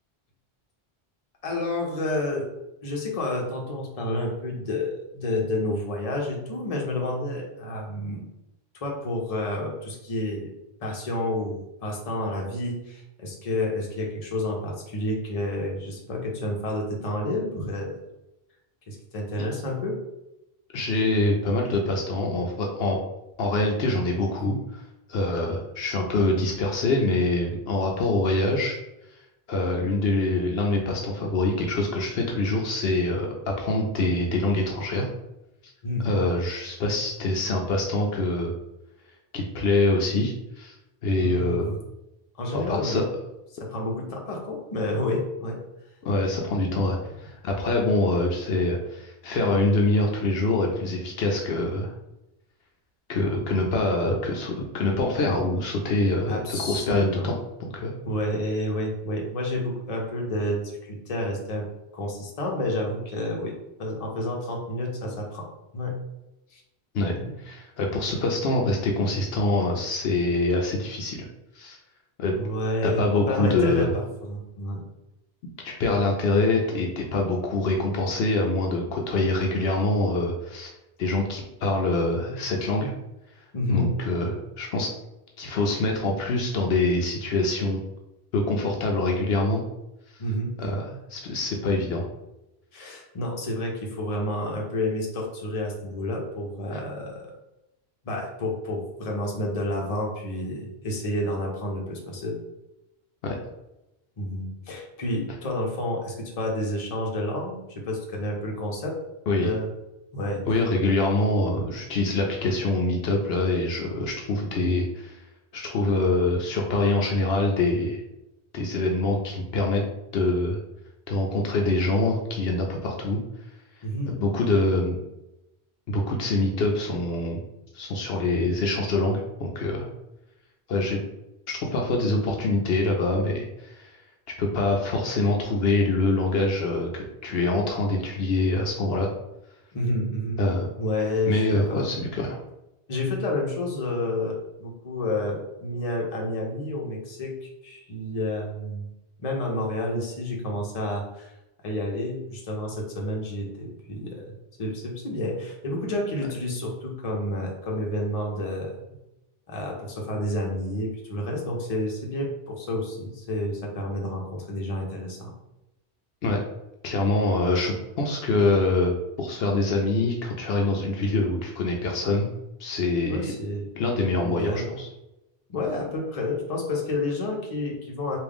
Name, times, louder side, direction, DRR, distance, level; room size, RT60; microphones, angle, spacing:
voice 1, 1.4-2.4 2.8-8.2 8.8-10.5 10.8-18.0 18.9-19.9 35.8-36.1 41.2-41.6 42.4-43.0 43.6-45.6 56.3-57.3 58.0-61.6 61.9-63.5 63.8-65.5 65.7-65.9 66.5-66.6 67.1-67.3 72.4-74.8 83.5-83.9 90.2-90.8 92.7-97.3 98.0-102.3 104.2-108.9 109.4-109.7 110.1-110.4 123.8-124.2 139.7-140.4 140.8-141.8 142.9-148.9 149.2-151.3 151.6-154.3 154.6-158.8 159.5-165.3 173.1-173.7 174.2-174.7 175.5-178.2, left 1 dB, 40° left, -1 dB, 0.8 m, -29 dB
voice 2, 20.7-23.0 23.4-24.8 25.1-28.8 29.5-33.3 33.6-35.1 36.0-38.5 39.3-40.7 41.0-41.8 42.5-43.0 46.0-51.9 53.1-57.9 66.9-67.1 67.4-71.3 71.5-71.8 72.2-72.3 72.8-73.9 75.6-80.7 81.0-82.9 83.7-84.9 85.4-87.8 88.3-89.6 90.6-92.1 92.7-92.9 103.2-103.4 109.3-109.5 110.5-115.2 115.5-118.0 118.5-119.8 120.1-120.6 121.1-123.2 124.2-125.0 125.9-127.4 127.7-129.9 130.7-131.0 131.5-133.9 134.4-139.1 140.4-140.7 141.3-142.4 166.2-166.4 166.8-168.9 169.2-172.3 172.6-173.3 173.8-174.5 174.8-174.9, left 2 dB, 70° left, 1 dB, 0.8 m, -25 dB
3.5 x 2.5 x 3.5 m, 0.91 s
omnidirectional pair, 1.1 m